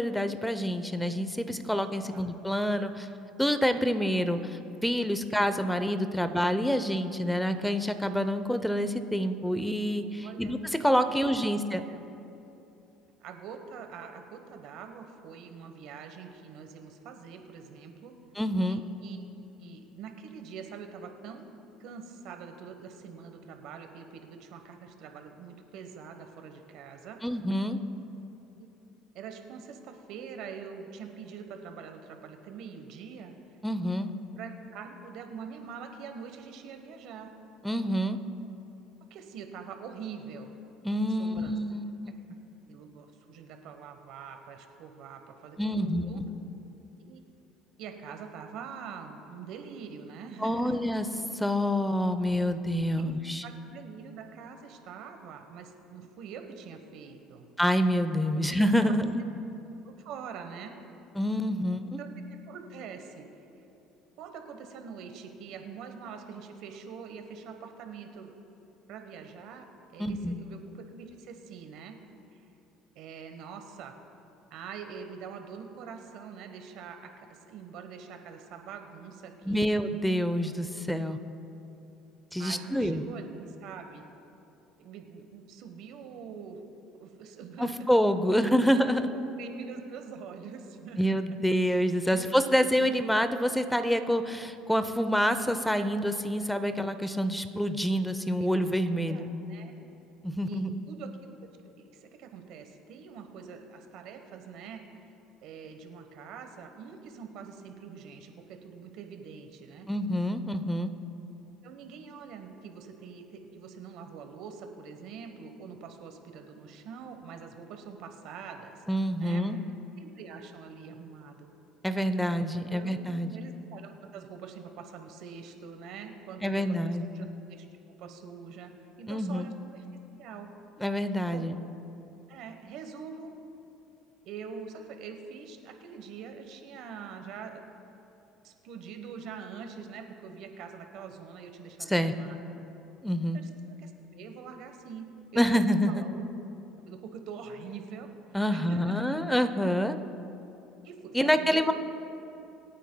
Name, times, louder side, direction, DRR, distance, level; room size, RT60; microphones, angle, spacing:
voice 1, 0.0-3.1 3.4-11.8 18.4-18.8 27.2-27.8 33.6-34.1 37.6-38.2 40.8-42.1 45.6-46.3 50.4-51.1 51.3-53.4 57.6-59.2 61.2-62.0 70.0-70.4 79.4-81.2 82.3-83.0 87.6-89.1 91.0-99.3 100.2-100.8 109.9-110.9 118.9-119.6 121.8-123.3 126.4-127.1 129.1-129.5 130.8-131.6 141.9-142.1 143.0-143.4 145.4-146.0 148.3-150.0 151.1-151.7, equal, ahead, 10 dB, 0.7 m, -27 dB
voice 2, 13.2-18.1 18.7-19.3 19.6-21.5 21.8-27.2 28.6-28.7 29.1-33.3 34.3-37.3 39.1-40.5 41.1-41.5 42.6-46.2 47.0-47.2 47.8-50.8 53.0-57.5 59.8-60.7 61.8-62.1 62.5-63.3 64.2-68.3 68.9-72.0 72.9-73.9 74.5-79.7 82.4-84.0 84.8-86.6 87.0-87.9 89.0-91.2 92.1-92.3 92.5-92.6 97.5-97.7 98.4-98.5 99.1-99.7 100.5-101.4 101.8-104.9 105.4-109.9 111.6-118.8 119.2-119.6 120.0-121.5 122.5-127.6 128.0-128.7 129.0-129.8 130.2-130.5 131.3-131.5 132.3-133.3 134.2-137.6 138.4-142.4 143.3-143.5 143.8-145.6 145.9-146.2 146.9-148.1 148.5-149.0 150.8-151.7, right 6 dB, 70° right, 5 dB, 1.1 m, -44 dB
25.0 x 9.1 x 2.3 m, 2.9 s
supercardioid pair, 95°, 0 cm